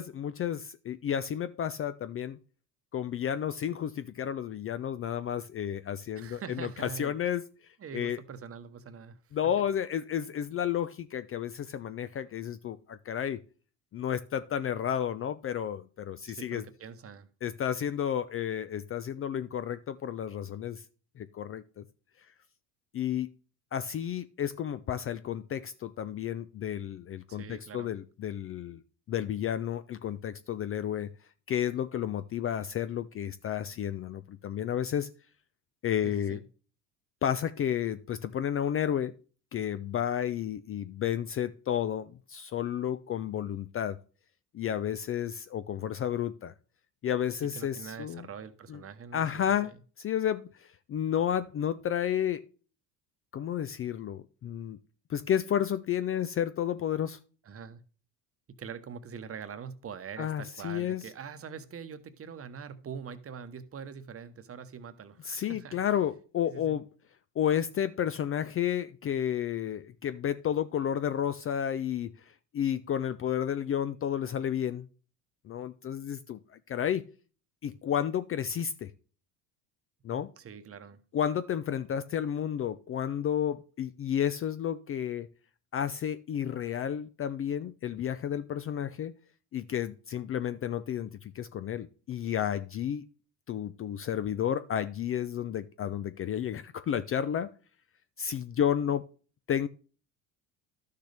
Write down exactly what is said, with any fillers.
muchas, y y así me pasa también con villanos, sin justificar a los villanos, nada más, eh, haciendo en ocasiones, Eh, gusto eh personal, no pasa nada. no, o sea, es es es la lógica que a veces se maneja, que dices tú: "Ah, caray, no está tan errado", ¿no? Pero pero sí Sí, porque sigues piensa. está haciendo, eh, está haciendo lo incorrecto por las razones, eh, correctas. Y así es como pasa el contexto también del el Sí, contexto claro. del del del villano, el contexto del héroe, qué es lo que lo motiva a hacer lo que está haciendo, ¿no? Porque también a veces, Sí, sí, sí. eh, pasa que, pues, te ponen a un héroe que va y y vence todo solo con voluntad, y a veces o con fuerza bruta, y a Y que veces no tiene nada de eso desarrollo el mm personaje, ¿no? Siento ajá, que sí, o sea, no a no trae, ¿cómo decirlo? Mm, pues, ¿qué esfuerzo tiene ser todopoderoso? Ajá. Y que le como que si le regalaran los poderes tal Así cual, de que: es. "Ah, ¿sabes qué? Yo te quiero ganar, pum, ahí te van diez poderes diferentes, ahora sí mátalo". Sí, claro, o Sí, sí, sí. o o este personaje que que ve todo color de rosa y y con el poder del guión todo le sale bien, ¿no? Entonces dices tú: "Ay, caray, ¿y cuándo creciste?", ¿no? Sí, claro. ¿Cuándo te enfrentaste al mundo? ¿Cuándo? Y y eso es lo que hace irreal también el viaje del personaje, y que simplemente no te identifiques con él. Y allí tu tu servidor, allí es donde a donde quería llegar con la charla. Si yo no ten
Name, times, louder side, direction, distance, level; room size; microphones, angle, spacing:
voice 1, 0.0-2.4 2.9-7.4 7.9-8.2 9.3-13.4 13.9-16.6 17.4-20.8 21.2-21.8 22.9-23.3 23.7-28.8 29.1-31.1 31.5-35.1 35.8-36.4 37.2-39.2 39.5-44.0 44.5-46.5 47.0-48.3 48.7-48.8 49.1-49.7 50.0-52.4 53.3-54.8 55.1-57.2 60.2-61.0 65.3-66.8 67.4-72.1 72.5-74.8 75.5-76.4 76.7-77.0 77.6-78.9 80.0-80.3 81.1-85.3 85.7-89.1 89.5-93.0 93.5-97.5 98.2-99.0 99.5-99.7, left 9 dB, 35° left, 0.4 m, -31 dB
voice 2, 6.1-7.2 7.8-9.2 16.3-17.3 27.3-27.9 36.0-36.4 47.5-49.8 57.4-57.8 58.6-65.8 66.5-66.8 80.1-81.0, right 6 dB, 35° right, 1.0 m, -44 dB
11.5 x 6.6 x 3.4 m
supercardioid pair, 95°, 42 cm